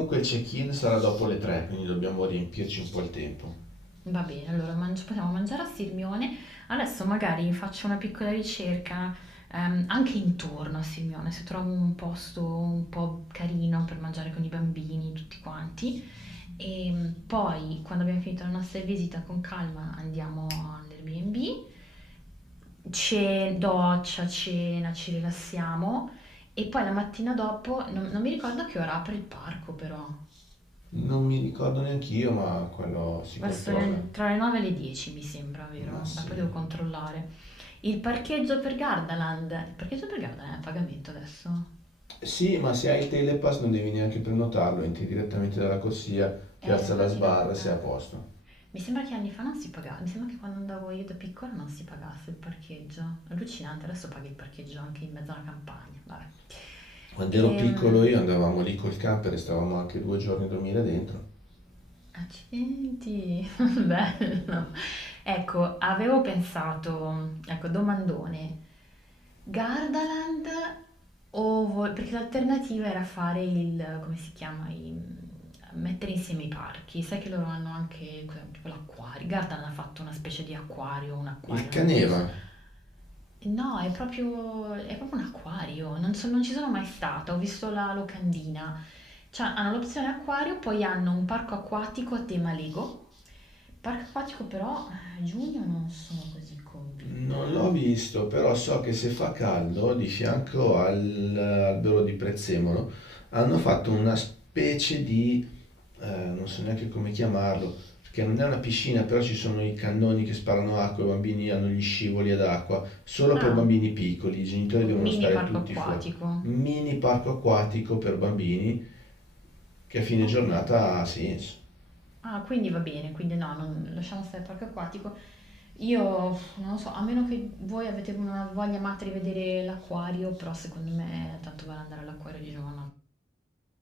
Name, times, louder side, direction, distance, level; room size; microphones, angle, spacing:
voice 1, 0.0-3.6 30.9-34.0 35.8-36.5 42.2-48.2 57.1-61.2 81.5-82.4 97.0-104.3 104.5-105.5 106.0-107.8 108.1-116.0 116.4-118.9 119.9-121.5 132.4-132.5, left 1 dB, 65° left, 0.8 m, -26 dB
voice 2, 2.8-3.1 4.1-22.0 22.9-30.2 33.4-41.7 46.6-47.7 48.7-58.0 62.1-68.6 69.5-70.9 71.3-75.2 75.7-82.2 83.4-93.0 93.8-97.8 113.3-113.6 114.8-116.5 120.2-120.6 122.2-132.9, equal, ahead, 0.6 m, -31 dB
2.7 x 2.1 x 3.0 m
head